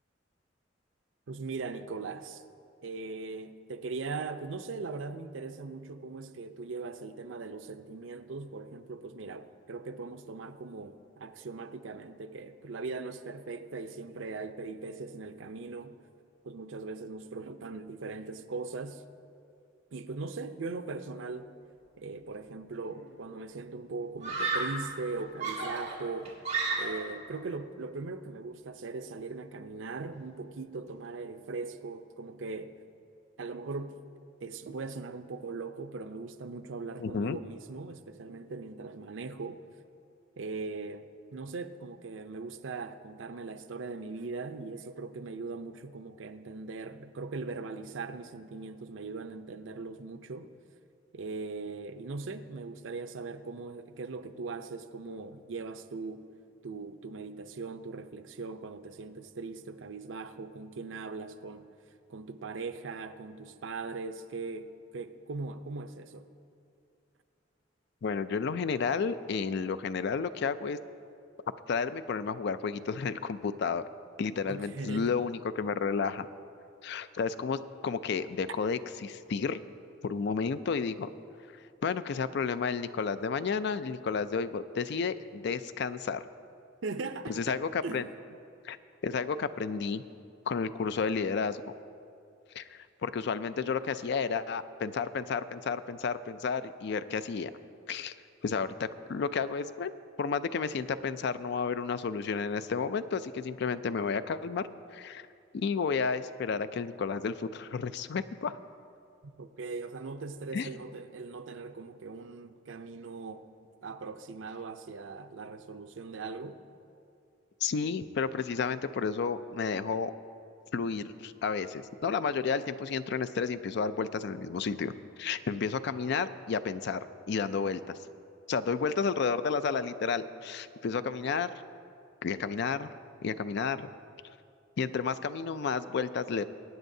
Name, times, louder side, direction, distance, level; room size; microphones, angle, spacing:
voice 1, 1.3-2.4 2.8-16.0 16.4-19.0 19.9-21.5 22.0-26.3 26.8-32.7 33.4-34.0 34.4-39.6 40.4-50.5 51.1-56.3 56.6-61.7 62.1-66.3 74.4-75.1 86.8-87.6 87.8-88.1 109.4-113.5 113.8-116.6, right 4 dB, 90° right, 0.6 m, -40 dB
Screaming, 22.7-23.1 24.2-24.9 25.4-27.1, right 3 dB, 35° right, 2.3 m, -33 dB
voice 2, 37.0-37.4 68.0-70.8 71.7-73.8 74.2-76.3 76.8-79.6 80.0-81.1 81.8-86.2 87.4-88.1 88.6-88.8 89.0-90.0 90.5-91.6 92.5-97.5 97.9-98.1 98.4-99.9 100.2-105.3 105.5-108.6 110.5-110.7 117.6-120.1 120.7-124.9 125.2-128.0 128.5-131.5 132.2-132.9 133.2-133.9 134.8-136.4, left 5 dB, 60° left, 0.4 m, -31 dB
23.5 x 9.1 x 2.7 m
head